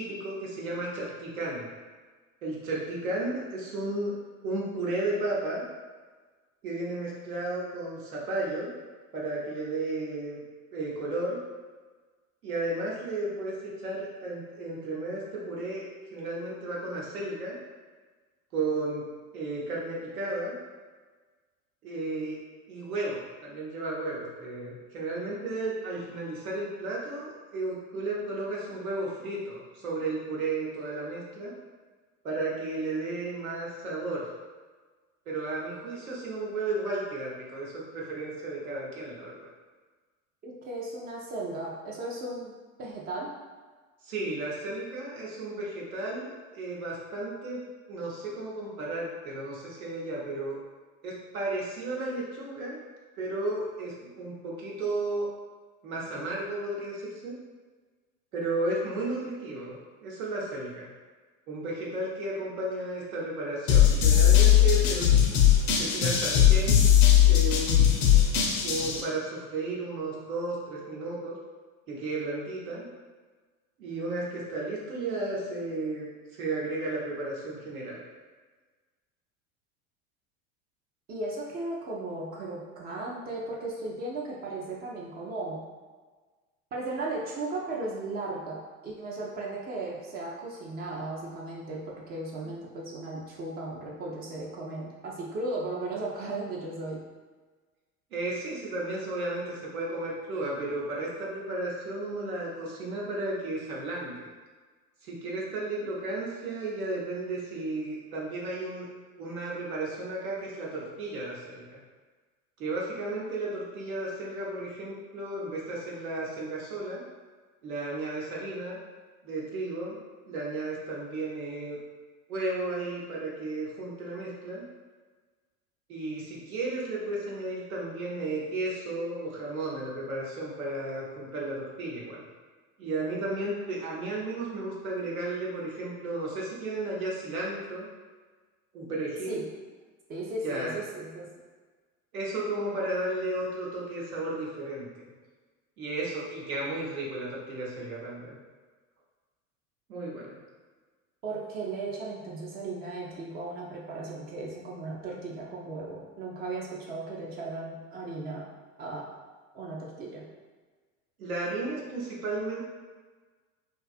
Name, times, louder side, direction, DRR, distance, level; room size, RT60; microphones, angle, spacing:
voice 1, 0.0-1.7 2.4-4.1 4.4-5.6 6.6-8.7 9.1-10.4 10.7-11.4 12.4-15.9 16.1-17.6 18.5-19.0 19.3-20.6 21.8-22.3 22.7-31.5 32.2-34.3 35.3-39.5 44.0-47.6 47.9-50.6 51.0-52.8 53.2-55.3 55.8-57.3 58.3-60.9 61.5-65.1 65.8-66.8 67.2-67.9 68.6-71.3 71.9-72.9 73.8-78.0 98.1-104.3 105.0-108.9 109.2-111.8 112.6-117.0 117.6-118.8 119.2-120.0 120.3-121.8 122.3-124.6 125.9-132.2 132.8-137.9 138.7-139.4 140.4-140.7 142.1-145.1 145.8-148.4 149.9-150.4 161.2-162.6, right 2 dB, 75° right, -4 dB, 0.9 m, -33 dB
voice 2, 40.4-42.5 42.8-43.3 81.1-85.7 86.7-97.0 139.3-139.5 140.1-141.3 151.2-158.5 158.8-159.1 159.5-160.3, right 2 dB, 25° right, -3 dB, 0.3 m, -36 dB
sound 1, 63.7-69.0, left 10 dB, 50° left, 0.5 m, -20 dB
2.6 x 2.3 x 2.4 m, 1.4 s
hypercardioid pair, 85°, 43 cm